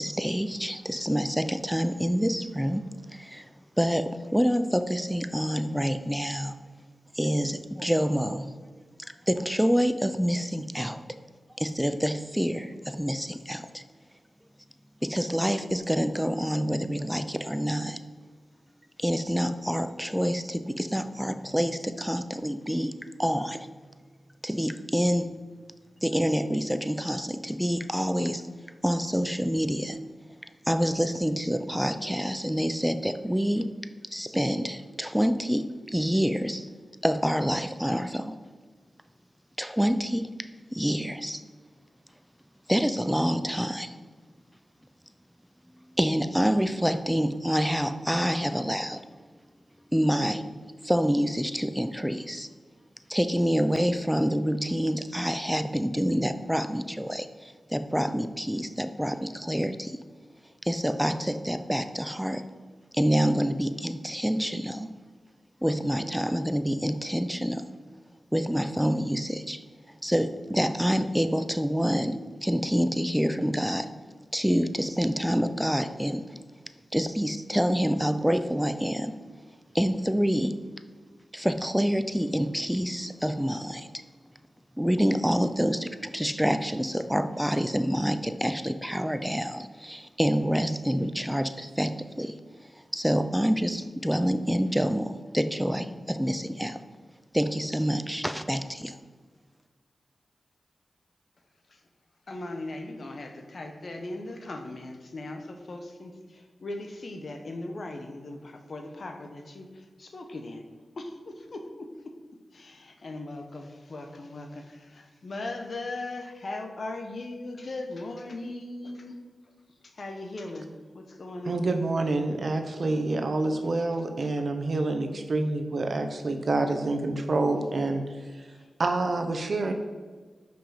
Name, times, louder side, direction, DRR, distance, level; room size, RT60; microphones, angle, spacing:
voice 1, 0.0-3.5 3.8-6.6 7.1-8.5 9.3-11.0 11.5-13.8 15.0-18.0 19.0-22.9 23.2-23.7 24.4-25.3 26.0-28.5 28.8-30.0 30.7-33.7 34.1-36.7 37.0-38.4 39.6-41.4 42.7-44.0 46.0-49.1 49.9-50.4 50.8-52.5 53.1-60.0 60.6-62.4 62.9-64.9 65.6-67.7 68.3-69.6 70.0-73.9 74.3-76.3 76.9-79.2 79.7-80.6 81.3-84.0 84.8-92.4 92.9-96.8 97.3-99.0, equal, 5° right, 10 dB, 0.6 m, -27 dB
voice 2, 102.3-110.6 111.0-112.1 112.5-119.2 119.8-121.8 128.5-128.7, left 2 dB, 65° left, 4 dB, 1.0 m, -39 dB
voice 3, 121.5-128.0 128.8-129.7, right 2 dB, 65° right, 6 dB, 0.8 m, -27 dB
5.6 x 5.2 x 5.7 m, 1.5 s
cardioid pair, 45°, 0 cm